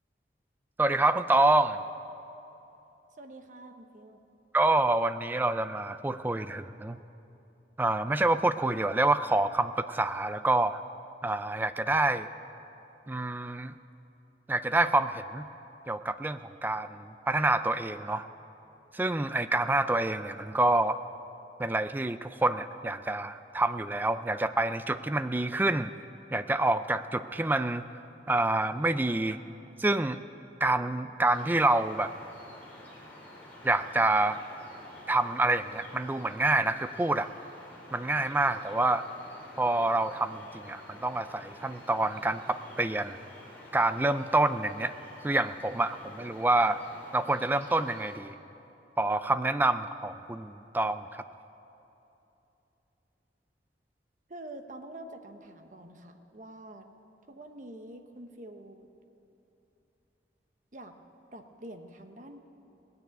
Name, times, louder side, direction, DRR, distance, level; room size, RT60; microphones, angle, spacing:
voice 1, 0.8-1.8 4.5-7.0 7.8-10.8 11.2-12.3 13.1-13.7 14.5-15.4 15.9-18.3 18.9-21.0 21.6-25.9 26.3-27.8 28.3-29.4 29.8-30.2 30.6-32.1 33.6-34.4 35.1-37.3 37.9-39.0 39.6-43.2 43.7-44.9 45.2-46.8 47.1-48.3 49.0-51.2, right 2 dB, 10° right, 11 dB, 0.3 m, -27 dB
voice 2, 3.2-4.2 54.3-56.8 57.2-58.9 60.7-60.9 61.3-62.4, right 1 dB, 45° right, 6 dB, 0.9 m, -46 dB
sound 1, 31.3-48.2, left 1 dB, 10° left, 2.6 m, -50 dB
19.0 x 6.8 x 9.2 m, 3.0 s
head